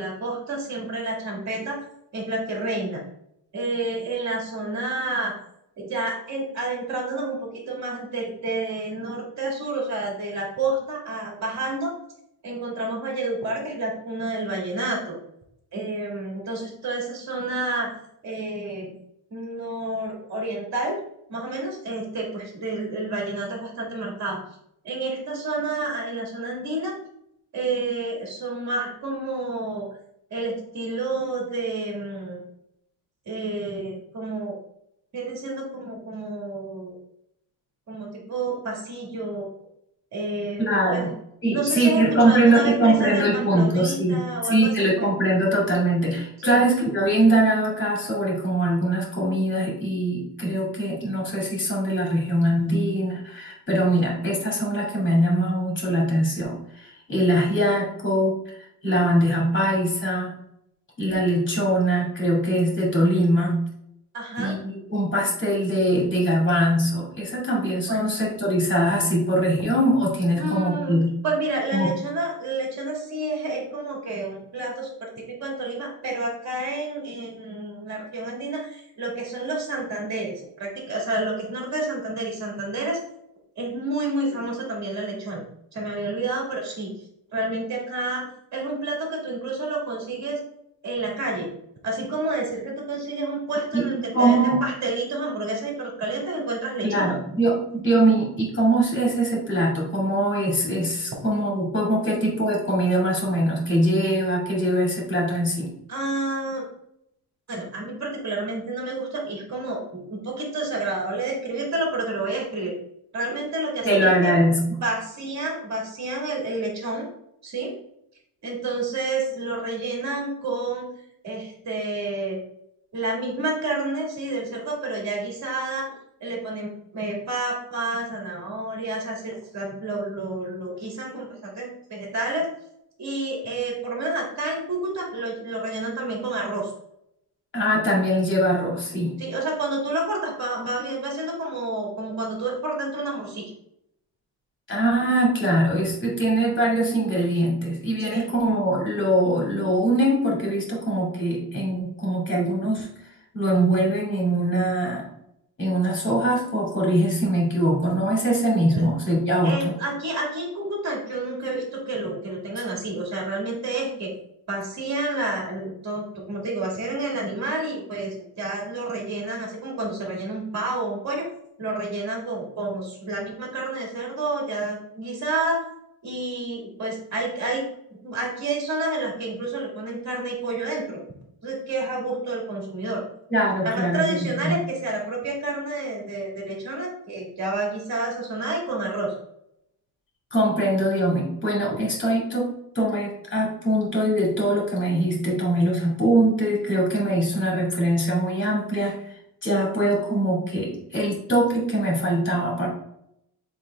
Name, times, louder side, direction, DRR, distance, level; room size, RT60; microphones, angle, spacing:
voice 1, 0.0-1.8 2.1-3.0 3.5-5.3 5.8-11.9 12.4-15.2 15.7-17.9 18.2-18.9 19.3-21.0 21.3-24.4 24.8-26.9 27.5-29.9 30.3-32.4 33.3-34.6 35.1-37.0 37.9-39.5 40.1-40.6 40.9-41.1 41.5-44.7 45.0-45.1 46.4-46.6 64.1-64.5 67.9-68.0 70.4-71.0 71.2-83.0 83.6-85.4 85.7-86.9 87.3-90.4 90.8-91.5 91.8-97.1 102.0-102.3 105.9-106.6 107.5-112.7 113.1-114.3 114.8-117.1 117.4-117.7 118.4-120.9 121.2-122.4 122.9-132.5 133.0-136.7 139.2-143.5 148.1-148.3 158.7-158.8 159.4-164.1 164.5-171.3 171.6-175.6 176.0-177.6 178.0-181.0 181.4-183.0 183.6-189.1, right 2 dB, 40° right, -2 dB, 2.0 m, -29 dB
voice 2, 40.6-41.1 41.4-60.3 61.0-63.6 64.4-71.2 71.7-71.9 93.7-94.6 96.8-105.7 113.8-114.6 137.5-139.2 144.7-152.9 153.3-155.1 155.6-159.7 183.3-184.5 190.3-202.7, right 1 dB, 30° left, -3 dB, 2.5 m, -22 dB
7.7 x 3.5 x 3.5 m, 0.76 s
cardioid pair, 155°, 40 cm